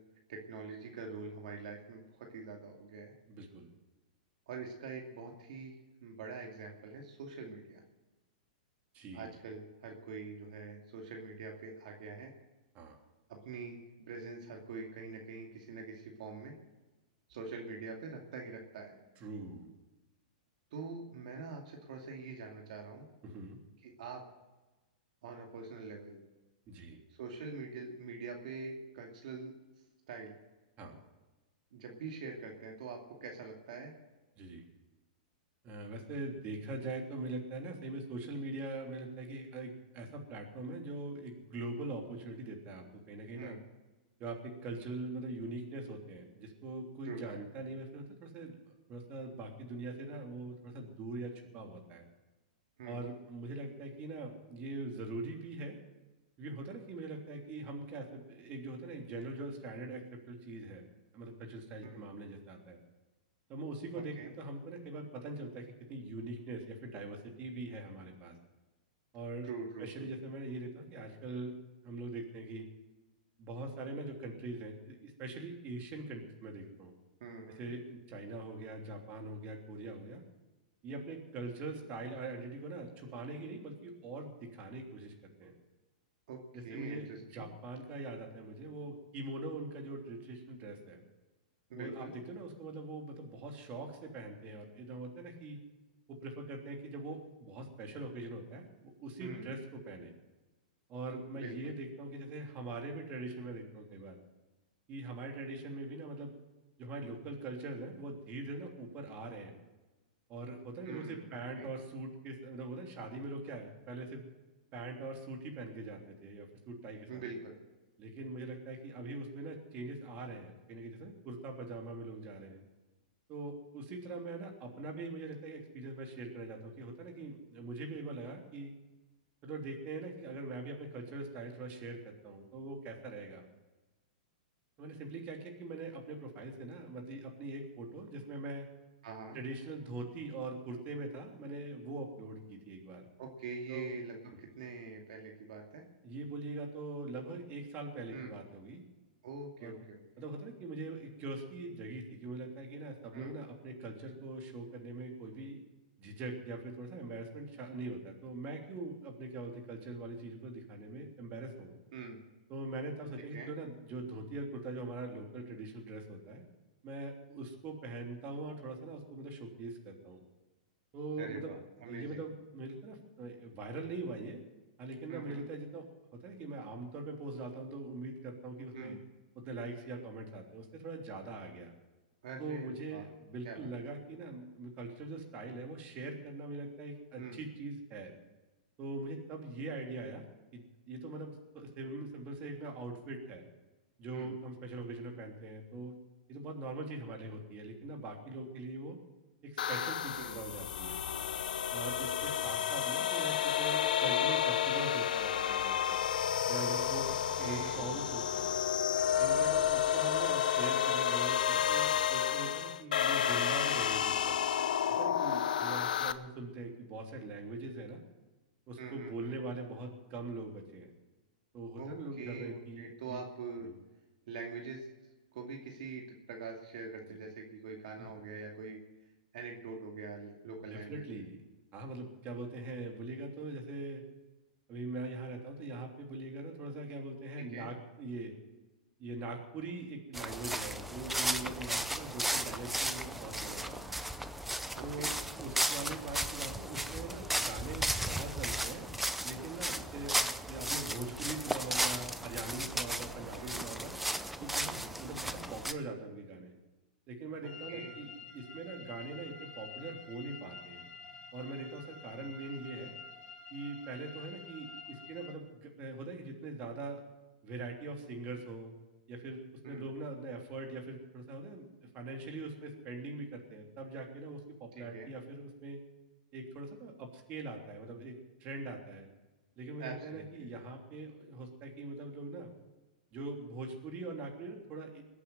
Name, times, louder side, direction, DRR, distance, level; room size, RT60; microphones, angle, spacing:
voice 1, 0.3-3.1 4.5-5.7 6.0-7.8 9.1-12.3 13.3-16.6 17.3-19.0 20.7-23.1 23.8-24.2 25.2-26.2 27.2-29.5 30.1-30.3 31.7-33.9 43.3-43.6 47.1-47.4 52.8-53.0 61.8-62.0 63.9-64.3 69.4-70.1 77.2-77.6 86.3-87.5 91.7-92.1 99.2-99.5 101.3-101.7 110.8-111.2 111.6-111.7 117.1-117.6 139.0-139.4 143.2-145.8 148.1-148.4 149.2-150.0 153.1-153.3 161.9-162.2 163.3-163.5 171.2-172.2 175.1-175.5 178.7-179.0 182.2-183.0 183.4-183.7 187.2-187.4 194.1-194.3 200.2-200.4 207.4-208.0 218.8-219.4 221.8-223.7 224.3-224.9 225.3-228.8 229.3-231.2 237.4-237.7 244.7-245.2 253.4-253.6 254.6-255.0 257.4-258.0 269.6-269.9 274.8-275.1 279.8-280.5, right 4 dB, 65° right, 1 dB, 2.5 m, -44 dB
voice 2, 3.3-3.7 8.9-9.3 12.7-13.0 19.2-19.7 23.2-23.6 26.7-27.0 30.8-31.0 34.4-34.7 35.6-43.6 44.2-52.1 52.8-55.8 56.4-60.8 61.1-62.8 63.5-68.4 69.1-69.5 69.8-71.5 71.8-72.7 73.4-76.9 77.6-80.2 80.8-85.1 85.4-85.5 86.5-91.0 91.7-95.6 96.1-99.6 99.8-100.1 100.9-104.2 104.9-106.3 106.8-109.5 110.3-114.3 114.7-117.2 118.0-122.6 123.3-128.7 129.4-133.4 134.8-138.7 139.3-143.1 143.7-143.9 144.3-144.4 146.0-148.8 149.6-149.8 150.2-155.6 156.0-161.7 162.5-166.4 166.8-170.2 170.9-171.5 171.9-174.4 174.8-175.8 176.2-179.0 179.3-181.7 182.4-188.1 188.8-190.3 190.5-193.4 194.0-195.9 196.3-199.0 199.4-201.0 201.7-206.0 206.5-208.6 209.2-214.4 214.9-218.0 218.7-220.9 221.5-223.2 223.6-223.7 228.0-228.1 230.5-231.4 231.7-234.0 234.7-238.3 239.0-244.0 244.8-245.1 245.4-248.9 249.2-254.0 254.4-256.5 257.1-258.1 258.3-260.8 261.3-262.9 263.5-267.0 267.4-268.7 269.1-271.7 271.9-275.8 276.3-279.1 279.6-282.5 283.1-285.0, right 2 dB, 35° right, 2 dB, 3.2 m, -42 dB
sound 1, 199.6-216.1, left 9 dB, 80° left, 0.9 m, -31 dB
sound 2, 240.1-255.7, right 1 dB, 5° right, 0.7 m, -35 dB
sound 3, 257.4-265.3, left 4 dB, 25° left, 2.3 m, -49 dB
21.0 x 8.5 x 7.9 m, 1.1 s
hypercardioid pair, 135°, 4 cm